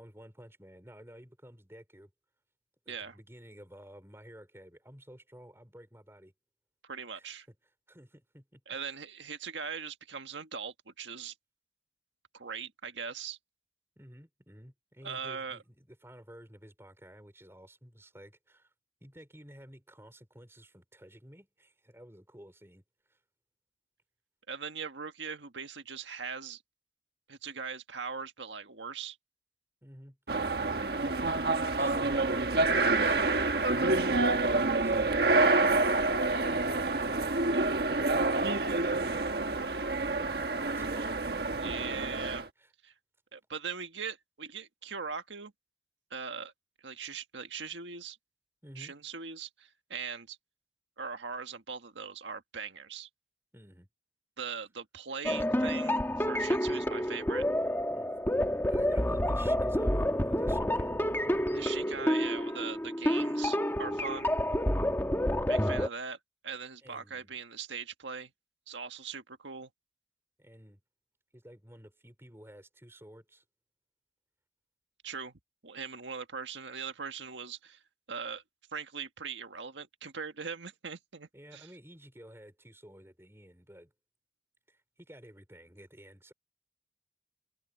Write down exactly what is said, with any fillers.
One Punch Man. No, no, he becomes Deku. Yeah. At the beginning of uh, My Hero Academy. I'm so strong, I break my body. Pretty much. And then Hitsugaya just becomes an adult, which is great, I guess. Mm-hmm. mm-hmm. And uh, his, the final version of his Bankai, which is awesome. It's like, you think you didn't have any consequences from touching me? That was a cool scene. And then you have Rukia, who basically just has Hitsugaya's powers, but like worse. Mm-hmm. Yeah. But then we get we get Kyoraku, uh, like shish, like Shisui's, mm-hmm. Shinsui's, and Urahara's, and both of those are bangers. Mm-hmm. The the play thing for Shinsui is my favorite. The Shikai, yeah, the, the games are fun. Big fan of that. And then his Bankai being the stage play is also super cool. And he's like one of the few people who has two swords. True. Him and one other person. And the other person was, uh, frankly, pretty irrelevant compared to him. Yeah, I mean, Ichigo had two swords at the end, but he got everything at the end. So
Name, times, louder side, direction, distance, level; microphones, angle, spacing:
voice 1, 0.0-2.1 2.8-6.3 7.1-7.5 7.9-8.6 14.0-18.7 19.0-22.8 23.1-23.2 29.8-30.2 31.7-34.1 34.8-36.2 36.5-38.6 38.9-39.5 40.2-41.2 42.2-42.7 48.6-48.9 53.5-53.9 56.6-56.9 57.9-58.1 58.5-62.1 62.7-62.9 66.8-67.3 70.4-70.8 71.3-73.4 81.3-83.9 84.7-86.3, equal, 15° right, 4.9 m, -52 dB
voice 2, 6.8-7.5 8.7-11.3 12.3-13.4 15.0-15.6 24.5-26.6 27.3-29.2 41.6-42.5 42.8-42.9 43.3-45.5 46.1-46.5 46.8-48.2 48.7-50.4 51.0-53.1 54.4-57.4 61.5-64.3 65.5-66.2 66.4-68.3 68.7-69.7 75.0-75.3 75.6-77.8 78.1-78.4 78.7-81.7, right 6 dB, 90° right, 1.7 m, -40 dB
sound 1, 30.3-42.5, right 2 dB, 55° right, 1.5 m, -28 dB
sound 2, 55.2-65.9, equal, 10° left, 1.5 m, -29 dB
head